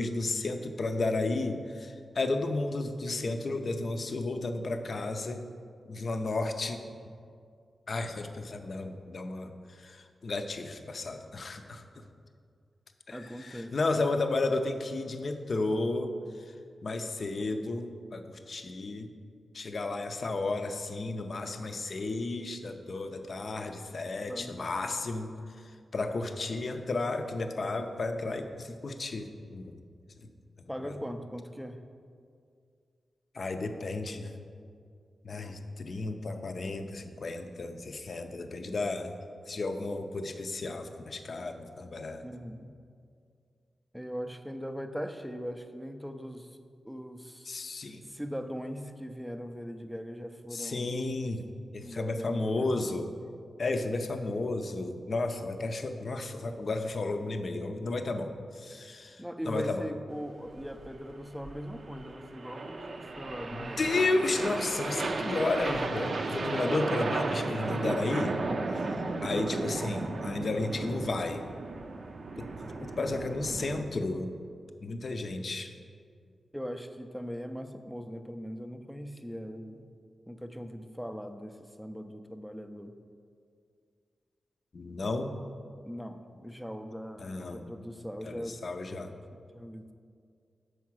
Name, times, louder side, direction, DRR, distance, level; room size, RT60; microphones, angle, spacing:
voice 1, 0.0-5.4 5.9-6.8 7.9-12.0 13.1-16.5 16.8-19.1 19.5-29.8 30.2-30.3 30.8-30.9 33.3-34.3 35.2-39.1 39.5-42.2 47.5-48.0 50.5-51.5 51.7-53.1 53.6-59.8 63.5-68.3 68.7-71.5 72.4-72.5 72.8-74.3 74.8-75.7 84.7-85.3 87.2-87.6 88.2-89.1, left 2 dB, 50° left, 6 dB, 0.5 m, -33 dB
voice 2, 13.1-13.8 24.3-24.7 30.7-31.8 42.2-42.8 43.9-46.6 46.8-47.5 48.0-51.0 51.8-52.8 59.2-63.8 64.1-64.4 76.5-79.9 80.3-83.0 85.9-88.6 89.3-89.9, equal, ahead, 7 dB, 0.4 m, -40 dB
sound 1, 60.5-73.8, right 3 dB, 55° right, 0.5 m, -34 dB
6.4 x 4.7 x 6.1 m, 2.3 s
wide cardioid pair, 100°, 0 cm